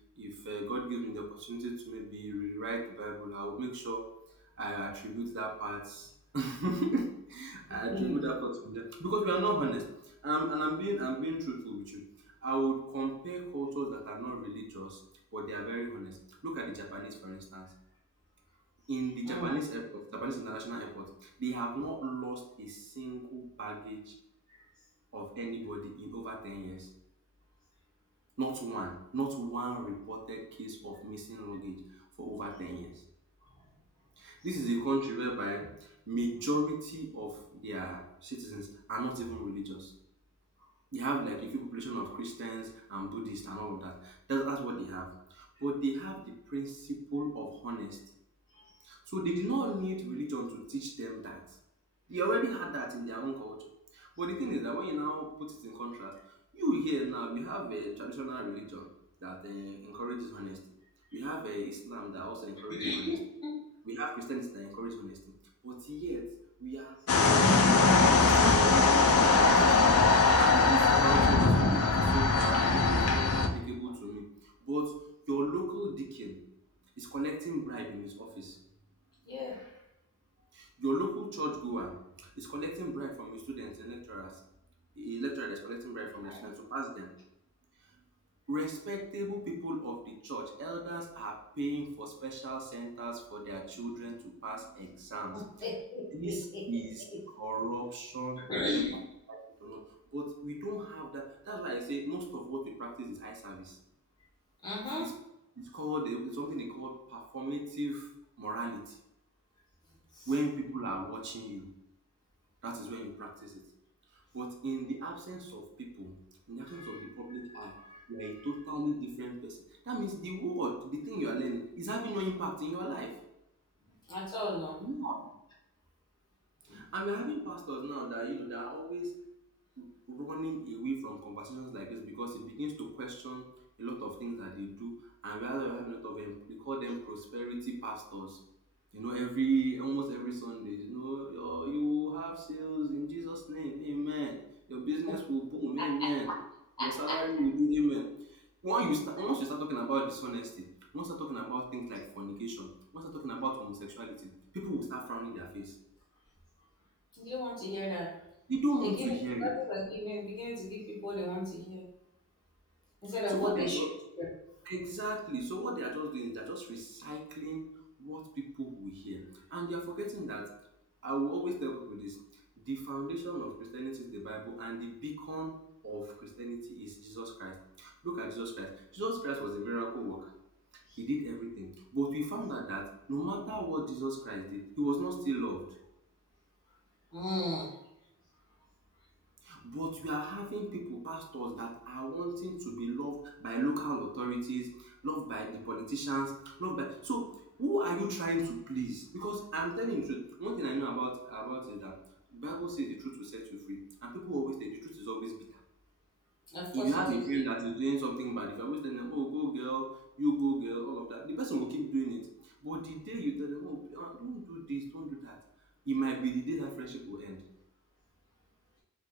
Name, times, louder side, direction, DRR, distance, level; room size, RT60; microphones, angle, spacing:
voice 1, 0.2-4.0 4.6-9.9 10.2-12.0 12.4-15.0 15.3-16.2 16.4-17.7 18.9-24.1 25.1-26.9 28.4-31.8 32.2-32.9 34.2-39.9 40.9-48.0 48.6-51.4 52.1-53.6 53.9-56.2 56.5-58.9 59.2-60.6 61.1-63.1 63.8-65.2 65.6-66.3 66.6-67.0 67.3-69.1 69.4-75.0 75.3-76.4 77.0-78.6 80.5-82.0 82.2-84.4 85.0-87.1 88.5-95.4 96.1-97.0 97.4-98.4 98.7-98.8 99.3-99.8 100.1-103.8 105.0-105.1 105.6-108.1 108.4-109.0 110.3-111.7 112.6-113.6 114.3-116.1 116.5-117.7 118.1-119.6 119.8-123.2 124.8-125.2 126.7-129.2 129.8-133.5 133.8-134.9 135.2-138.4 138.9-144.4 144.7-146.3 146.8-148.1 148.6-150.5 150.9-152.7 152.9-155.7 158.5-159.5 163.3-163.9 164.7-167.6 168.0-169.2 169.5-170.5 171.0-172.2 172.7-175.5 175.8-180.3 181.0-185.6 189.4-197.3 197.6-202.0 202.3-205.4 206.7-212.3 212.6-215.4 215.9-217.4, right 1 dB, 55° right, 1 dB, 0.7 m, -36 dB
voice 2, 7.7-8.2 19.3-19.6 24.5-24.6 62.7-63.6 79.2-79.8 86.2-86.4 95.3-96.6 97.1-97.2 98.5-99.0 104.6-105.1 110.2-110.3 116.6-117.1 117.5-118.3 124.1-124.8 126.7-126.8 145.8-146.3 146.8-147.2 157.2-158.1 158.8-161.8 163.0-163.8 164.2-164.3 187.1-187.7 206.5-207.2, left 1 dB, 20° left, -3 dB, 1.5 m, -36 dB
sound 1, 67.1-73.5, left 3 dB, 70° left, 0.6 m, -22 dB
5.2 x 2.6 x 3.9 m, 0.82 s
head